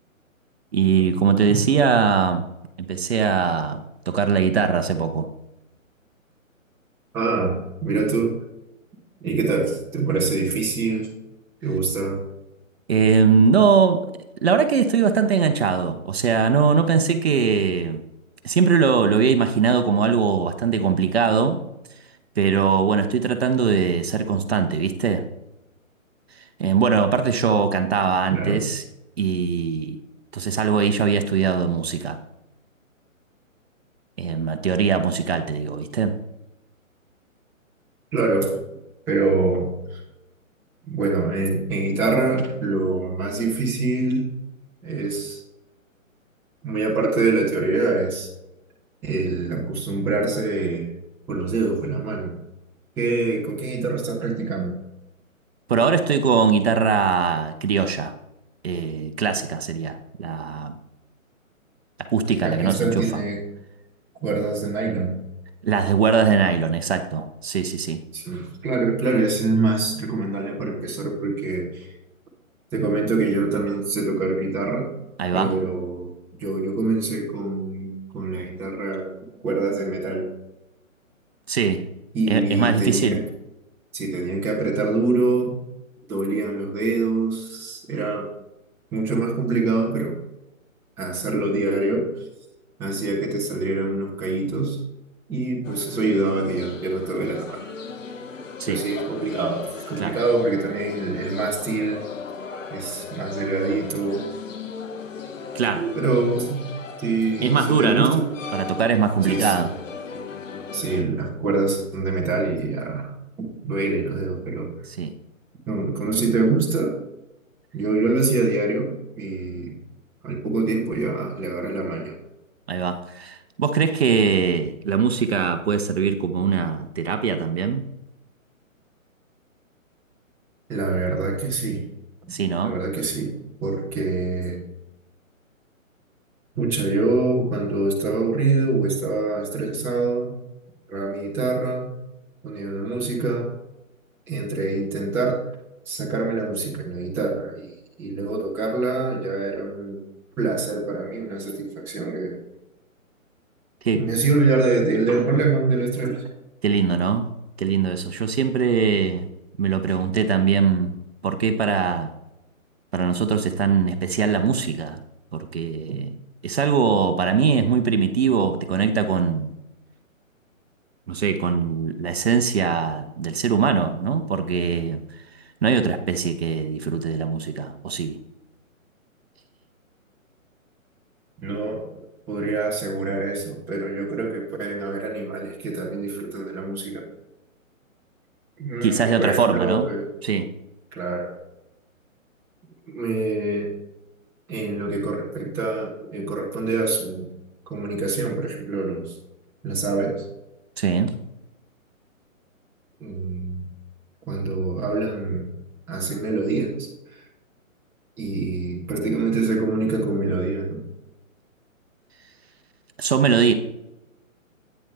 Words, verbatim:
Y como te decía, empecé a tocar la guitarra hace poco. Ah, mira tú. ¿Y qué tal? ¿Te parece difícil? ¿Te gusta? Eh, no, la verdad que estoy bastante enganchado. O sea, no, no pensé que... Siempre lo, lo había imaginado como algo bastante complicado, pero bueno, estoy tratando de ser constante, ¿viste? Eh, bueno, aparte yo cantaba Claro. antes y entonces algo ahí yo había estudiado de música, en teoría musical, te digo, ¿viste? Claro. Pero bueno, en, en guitarra lo más difícil es, muy aparte de la teoría, es el acostumbrarse con los dedos, con la mano. ¿Qué, con qué guitarra estás practicando? Por ahora estoy con guitarra criolla, eh, clásica sería, la acústica, la La que que no se esta enchufa. tiene cuerdas de nylon. Las de cuerdas de nylon, exacto. Sí, sí, sí. Sí, claro, claro, ese es más recomendable para empezar porque te comento que yo también sé tocar guitarra, Ahí va. pero yo, yo comencé con, con la guitarra con cuerdas de metal Sí, es, es más y tenía, difícil. sí, tenía que apretar duro, dolían los dedos, era mucho más complicado, pero hacerlo diario hacía que te salieran unos callitos y pues eso ayudaba a que yo, yo no te duele la mano. Pero sí, es Sí, complicado. Es claro. complicado porque también el, el mástil es más delgadito. Claro. Pero Es si, más si te dura, gusta, ¿no? Para tocar es más sí, es- complicado. sí, las cuerdas son de metal y ya duele los dedos, pero Sí. no, como si te gusta, yo, yo lo hacía diario y al poco tiempo ya le agarré la mano. Ahí va. ¿Vos creés que la música puede servir como una terapia también? La verdad que sí, Sí, la verdad ¿no? que sí, porque, pucha, yo cuando estaba aburrido o estaba estresado, agarraba mi guitarra, ponía la música, entre intentar sacarme la música en la guitarra y, y luego tocarla, ya era un placer para mí, una satisfacción que me Qué, hacía olvidar de- de- del problema, del estrés. qué lindo, ¿no? Qué lindo eso. Yo siempre me lo pregunté también, ¿por qué para, para nosotros es tan especial la música? Porque es algo, para mí es muy primitivo, te conecta con, no sé, con la esencia del ser humano, ¿no? Porque no hay otra especie que disfrute de la música, ¿o sí? No podría asegurar eso, pero yo creo que pueden haber animales que también disfrutan de la música. Quizás de Mm, por otra forma, ejemplo, ¿no? eh, Sí, claro, me- en lo que correspecta, eh, corresponde a su comunicación, por ejemplo, los, las aves. sí, mm, Cuando hablan, hacen melodías y prácticamente se comunican con melodías, ¿no? son melodías.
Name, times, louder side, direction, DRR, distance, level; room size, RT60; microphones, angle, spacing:
voice 1, 0.7-2.4 2.9-3.8 4.1-5.3 12.9-14.0 14.4-18.0 18.4-21.6 22.4-25.2 26.6-28.8 29.2-30.0 30.3-32.2 34.2-36.1 55.7-58.1 58.6-60.8 62.1-63.2 65.6-68.0 75.2-75.5 81.5-81.8 82.3-83.2 98.6-98.8 100.0-100.1 105.5-105.9 107.4-108.2 108.5-109.7 115.0-115.1 122.7-127.8 132.3-132.8 153.8-154.0 156.6-157.3 157.6-159.3 159.6-160.9 161.2-162.1 162.9-165.0 165.3-166.2 166.4-169.5 171.1-175.0 175.6-178.2 188.8-189.9 190.2-190.4 200.8-201.2 213.0-213.5, right 6 dB, 50° right, 8 dB, 0.7 m, -21 dB
voice 2, 7.1-8.4 9.2-11.1 11.6-12.2 28.3-28.6 38.1-38.6 39.1-40.0 40.9-44.3 44.8-45.4 46.6-48.3 49.0-50.9 51.3-52.3 53.0-54.8 62.4-63.4 64.2-65.2 68.1-71.9 72.7-74.9 75.3-76.1 76.4-79.1 79.4-80.3 82.1-83.3 83.9-85.6 86.1-88.3 88.9-90.2 91.0-92.1 92.8-94.8 95.3-97.6 98.7-102.1 102.7-104.2 105.7-106.7 107.0-108.4 109.3-109.5 110.7-114.7 115.7-117.0 117.7-119.8 120.2-122.1 130.7-131.8 132.2-132.3 132.6-133.3 133.6-134.6 136.6-140.4 140.9-141.9 142.4-143.5 144.3-145.4 145.9-150.0 150.4-152.4 153.9-156.2 181.4-181.9 182.3-187.0 188.6-190.1 190.9-191.3 192.9-193.7 194.5-197.3 197.7-199.1 199.6-200.2 203.0-203.7 204.2-205.4 205.9-207.2 208.2-210.8, right 3 dB, 5° right, -5 dB, 0.8 m, -25 dB
sound 1, 95.6-111.0, left 5 dB, 65° left, 1.1 m, -36 dB
9.0 x 7.1 x 3.4 m, 0.90 s
hypercardioid pair, 145°, 41 cm